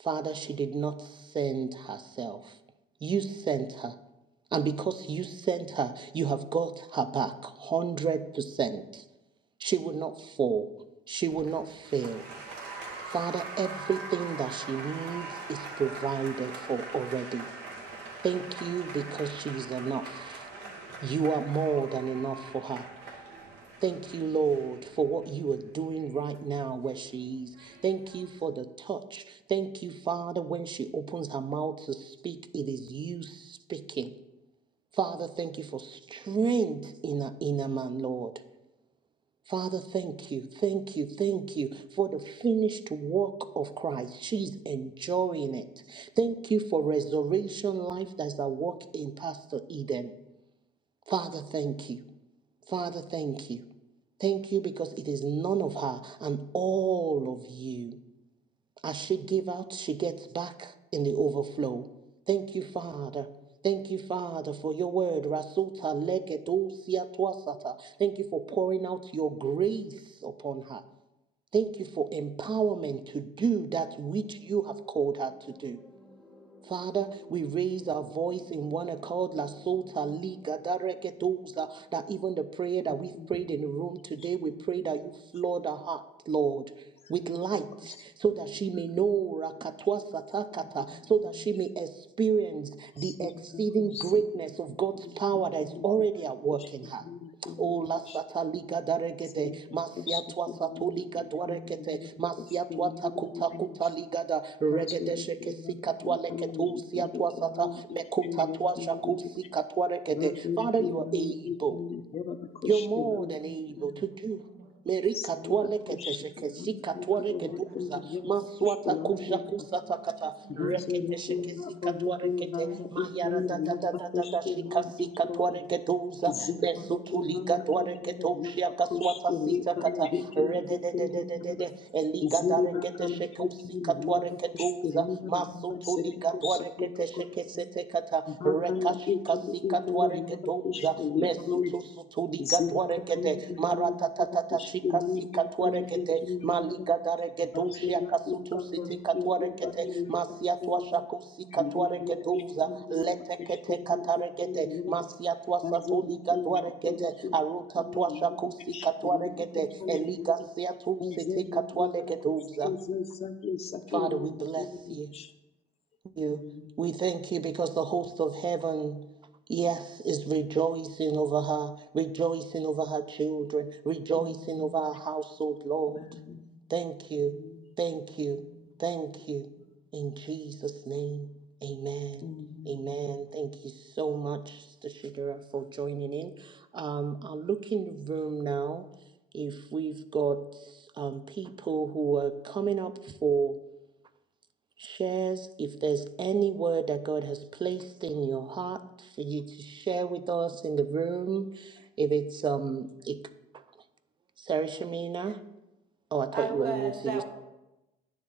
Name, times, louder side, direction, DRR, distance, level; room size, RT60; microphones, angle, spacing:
voice 1, 0.0-2.6 3.0-4.0 4.5-9.0 9.6-10.7 11.1-12.3 13.1-17.5 18.2-20.5 21.0-22.9 23.8-34.2 34.9-38.3 39.5-50.1 51.1-52.0 52.7-53.6 54.2-58.0 58.8-61.9 62.3-63.3 63.6-70.8 71.5-75.3 75.6-75.8 76.6-86.7 87.1-97.0 97.4-109.2 109.5-111.8 112.7-114.4 114.8-120.8 121.1-121.3 121.8-124.5 124.7-129.3 129.7-133.5 133.9-138.9 139.3-139.4 139.7-140.2 140.5-141.4 141.7-141.8 142.2-145.0 145.3-145.8 146.1-148.2 148.5-148.6 148.9-149.5 149.8-162.7 163.9-165.2 166.2-166.5 166.8-169.1 169.5-176.0 176.7-177.4 177.8-178.4 178.8-179.5 179.9-181.3 181.6-182.3 182.7-188.9 189.3-193.6 194.8-203.2 204.4-205.4 206.1-207.2, right 6 dB, 30° right, 14 dB, 0.4 m, -31 dB
Applause, 11.3-28.4, right 3 dB, 85° right, 1.3 m, -43 dB
sound 1, 73.8-84.6 85.5-85.6, left 1 dB, 5° right, 0.8 m, -56 dB
voice 2, 83.1-83.5 84.5-84.6 87.2-87.4 90.9-91.0 93.0-94.1 94.7-94.8 95.3-96.1 97.0-98.2 99.4-100.2 100.5-102.1 102.4-103.8 104.7-109.2 110.1-114.0 115.1-118.3 118.9-119.5 120.5-125.6 126.3-128.6 128.9-131.7 132.2-134.2 134.5-136.1 136.4-137.2 137.5-137.7 138.4-140.4 140.6-141.7 142.4-142.8 143.2-143.9 144.5-146.9 147.5-151.1 151.5-154.1 154.4-155.1 155.6-158.4 158.7-160.3 161.0-162.1 162.6-165.3 166.3-166.7 174.1-174.8 175.9-176.5 177.3-177.6 178.3-178.7 182.2-182.9, left 6 dB, 35° left, 9 dB, 0.6 m, -35 dB
voice 3, 113.4-115.0 115.9-116.3 116.9-117.1 117.5-118.3 119.1-121.4 122.6-123.4 123.7-124.4 124.7-124.8 126.2-128.3 131.1-132.0 144.7-144.9 147.7-148.1 148.8-149.1 149.4-149.6 149.9-150.3 150.8-150.9 151.4-151.6 152.2-152.7 153.5-153.6 158.4-158.5 158.8-158.9 159.1-159.3 159.6-160.3 206.3-207.2, right 4 dB, 65° right, 6 dB, 1.1 m, -45 dB
9.4 x 3.5 x 5.7 m, 0.97 s
cardioid pair, 110°, 17 cm